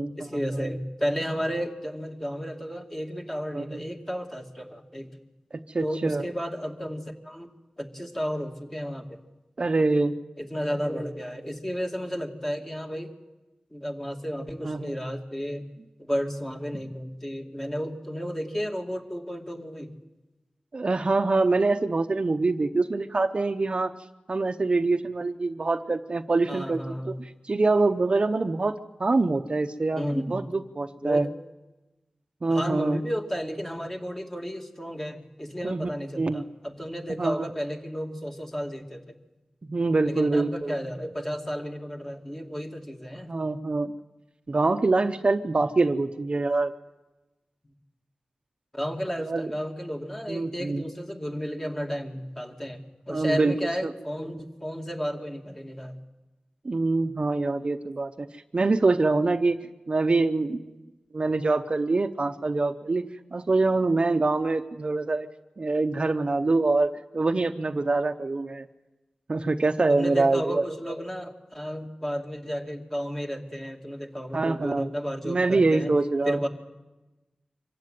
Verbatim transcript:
इसकी वजह से पहले हमारे जब मैं गांव में रहता था एक भी टावर नहीं था, एक टावर था सिर्फ एक। अच्छा तो अच्छा। उसके बाद अब कम से कम पच्चीस टावर हो चुके हैं वहाँ पे। अरे इतना ज्यादा बढ़ गया है, इसकी वजह से मुझे लगता है कि हाँ भाई अब वहां से वहाँ पे कुछ हाँ नहीं रहा, ये बर्ड्स वहाँ पे नहीं घूमती। मैंने वो तुमने वो देखी है robot two point two movie? अ, हाँ हाँ, मैंने ऐसे बहुत सारे मूवीज देखी, उसमें दिखाते हैं कि हाँ हम ऐसे रेडिएशन वाली चीज बहुत करते हैं, पॉल्यूशन हाँ करते हैं, तो हाँ। चिड़िया वगैरह मतलब बहुत हार्म होता है इससे यार, हम्म। बहुत दुख पहुंचता है। बहुत हाँ हार्म हाँ। हमें भी होता है, लेकिन हमारी बॉडी थोड़ी स्ट्रोंग है इसलिए हमें हम्म पता नहीं चलता। हम्म, अब तुमने देखा होगा हाँ। पहले के लोग सौ सौ साल जीते थे, हम्म, बिल्कुल लेकिन अब का बिल्कुल। क्या जा रहा है, पचास साल भी नहीं पकड़ रहा है, ये वही तो चीजें हैं। हाँ हाँ, गांव की लाइफ स्टाइल की बात ही अलग होती है यार। गांव के लाइफ यार गांव के लोग ना हम्म एक, एक हम्म, दूसरे से घुल मिल के अपना टाइम निकालते हैं, और हाँ शहर में बिल्कुल क्या है, सब। फोन फोन से बाहर कोई निकल ही नहीं रहा है। हम्म, हाँ यार ये तो बात है। मैं भी सोच रहा हूँ ना कि मैं भी हम्म, मैंने जॉब कर ली है, पाँच साल जॉब कर ली, और सोच रहा हूँ मैं गांव में थोड़ा सा अ, घर बना लूँ और वहीं अपना गुजारा करूँ मैं। कैसा है तुमने मेरा देखा होगा आइडिया? कुछ लोग ना आ, बाद में जाके गांव में ही रहते हैं, तुमने देखा होगा हाँ कोई कोई हाँ, लोग ना बाहर जॉब मैं भी करते यही हैं, सोच रहा फिर हूँ।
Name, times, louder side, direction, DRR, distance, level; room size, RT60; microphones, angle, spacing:
voice 1, 0.0-5.1 5.8-7.5 7.8-9.2 10.4-13.1 13.7-15.6 16.0-20.0 26.5-27.2 29.9-30.4 31.0-31.2 32.5-39.1 40.1-43.3 48.7-52.8 53.1-56.0 69.9-75.9 76.2-76.5, equal, 15° left, 2 dB, 2.4 m, -33 dB
voice 2, 3.5-3.8 5.7-6.2 9.6-10.1 14.6-15.0 20.7-23.9 24.3-27.2 27.4-28.7 29.0-30.0 30.3-31.3 32.4-33.0 35.6-35.9 36.2-36.4 37.2-37.5 39.7-40.8 43.3-43.9 44.5-46.7 49.2-49.5 50.3-50.8 53.1-53.6 53.8-53.9 56.6-59.6 59.9-60.8 61.1-63.1 63.3-65.3 65.6-68.6 69.3-70.6 74.3-74.9 75.2-76.4, right 3 dB, 50° right, 8 dB, 0.8 m, -25 dB
25.0 x 15.5 x 9.3 m, 1.1 s
wide cardioid pair, 70°, 2 cm